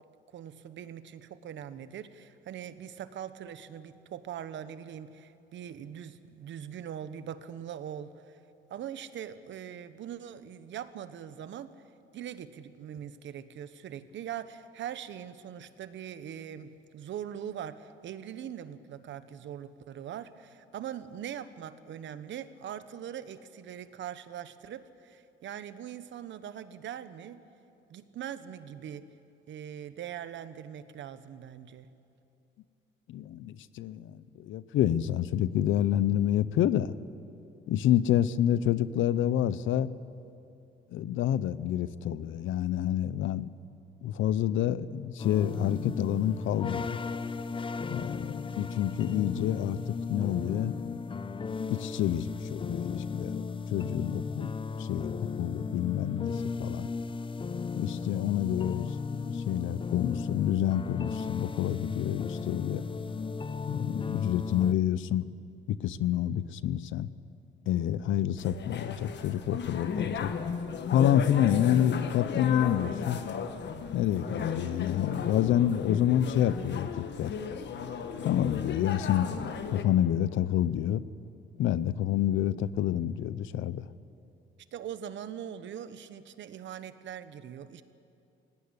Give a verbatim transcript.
konusu benim için çok önemlidir. Hani bir sakal tıraşını bir toparla, ne bileyim bir düz, düzgün ol, bir bakımlı ol. Ama işte e, bunu yapmadığı zaman dile getirmemiz gerekiyor sürekli. Ya her şeyin sonuçta bir e, zorluğu var. Evliliğin de mutlaka ki zorlukları var. Ama ne yapmak önemli? Artıları, eksileri karşılaştırıp yani bu insanla daha gider mi, gitmez mi gibi e, değerlendirmek lazım bence. Yani işte yapıyor insan, sürekli değerlendirme yapıyor da işin içerisinde çocuklar da varsa daha da girift oluyor. Yani hani ben fazla da şey hareket alanın kaldı. Yani çünkü iyice artık ne oluyor? İç içe geçmiş oluyor ilişkiler. Çocuğun okul, şey okulu bilmem nesi falan. İşte ona göre şeyler kurmuşsun, düzen kurmuşsun, okula gidiyor işte ya, ücretini veriyorsun, bir kısmını o, bir kısmını sen. E, hayırlı satma olacak, çocuk ortada olacak falan filan, yani katlanamıyorsun. Nereye gidiyorsun? Yani bazen o zaman şey yapıyor erkekler. Tamam diyor, ya sen kafana göre takıl diyor. Ben de kafama göre takılırım diyor dışarıda. İşte o zaman ne oluyor? İşin içine ihanetler giriyor.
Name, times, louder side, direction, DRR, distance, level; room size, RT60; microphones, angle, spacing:
voice 1, 0.3-8.4 8.7-11.8 12.1-27.4 27.9-29.1 29.5-31.9 84.7-87.8, right 9 dB, 70° right, 13 dB, 1.1 m, -41 dB
voice 2, 33.1-36.9 37.7-39.9 40.9-43.5 44.0-46.9 47.9-50.7 51.7-53.4 53.7-54.5 54.8-56.9 57.7-62.8 63.7-65.3 65.7-67.1 67.7-70.3 70.9-73.2 73.9-77.3 78.2-79.3 79.7-81.0 81.6-83.9, left 11 dB, 80° left, 17 dB, 0.7 m, -28 dB
sound 1, 45.2-64.7, left 5 dB, 25° left, 0.6 m, -35 dB
sound 2, 68.4-79.8, left 6 dB, 60° left, 1.4 m, -35 dB
18.0 x 16.5 x 9.9 m, 2.7 s
cardioid pair, 90°, 20 cm